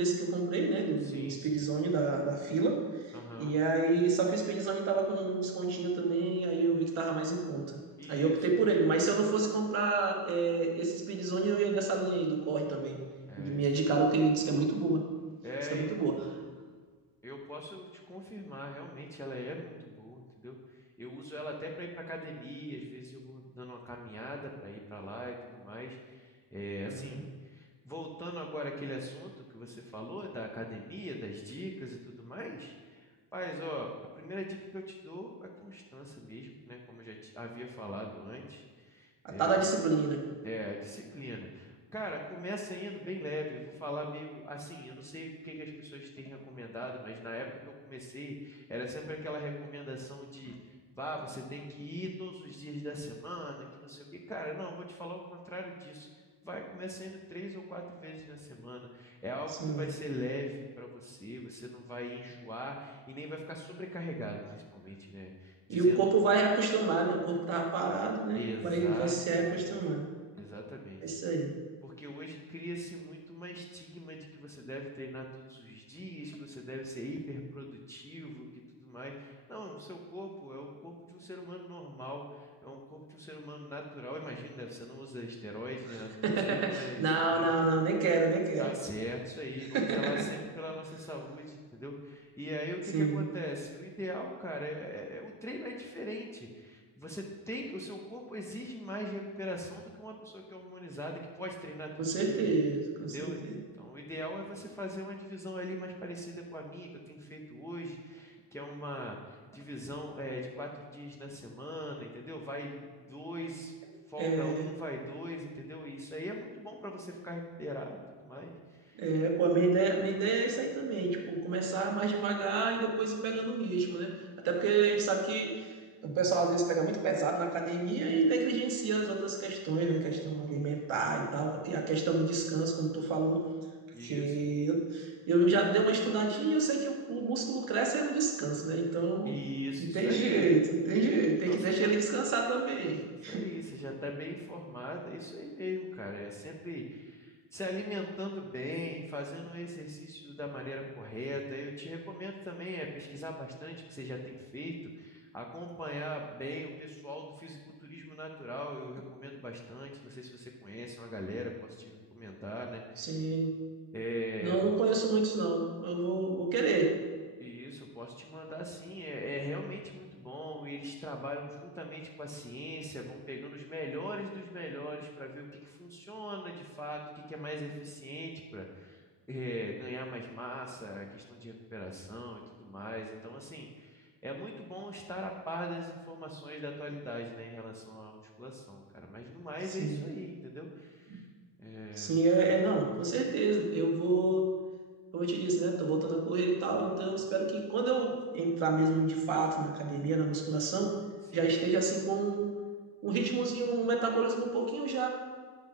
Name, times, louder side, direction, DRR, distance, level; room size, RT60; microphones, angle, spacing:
voice 1, 0.0-7.7 8.1-13.0 13.4-15.1 15.7-16.1 26.9-27.2 39.2-40.2 59.6-59.9 65.7-70.1 71.0-71.5 86.2-88.7 89.7-90.2 92.9-93.2 102.0-103.6 114.2-114.7 118.9-125.7 126.0-133.4 134.0-139.3 139.8-143.5 163.0-163.5 164.4-166.9 189.8-190.0 191.1-191.2 191.9-194.5 195.1-200.9 201.3-202.5 203.0-205.1, right 4 dB, 75° right, 1 dB, 1.4 m, -29 dB
voice 2, 1.0-1.7 3.1-3.6 8.0-8.4 13.3-14.0 15.4-15.9 17.2-33.9 34.2-39.7 40.4-66.1 68.3-69.4 70.4-71.1 71.8-87.5 88.6-101.9 102.2-102.5 103.0-103.4 103.8-113.8 114.1-119.0 133.9-134.4 139.2-140.6 141.5-141.9 143.2-163.2 163.9-164.6 167.4-179.0 179.3-191.3 191.6-192.1 201.2-201.5, equal, 5° left, -1 dB, 0.7 m, -41 dB
10.0 x 3.6 x 6.1 m, 1.5 s
cardioid pair, 150°, 47 cm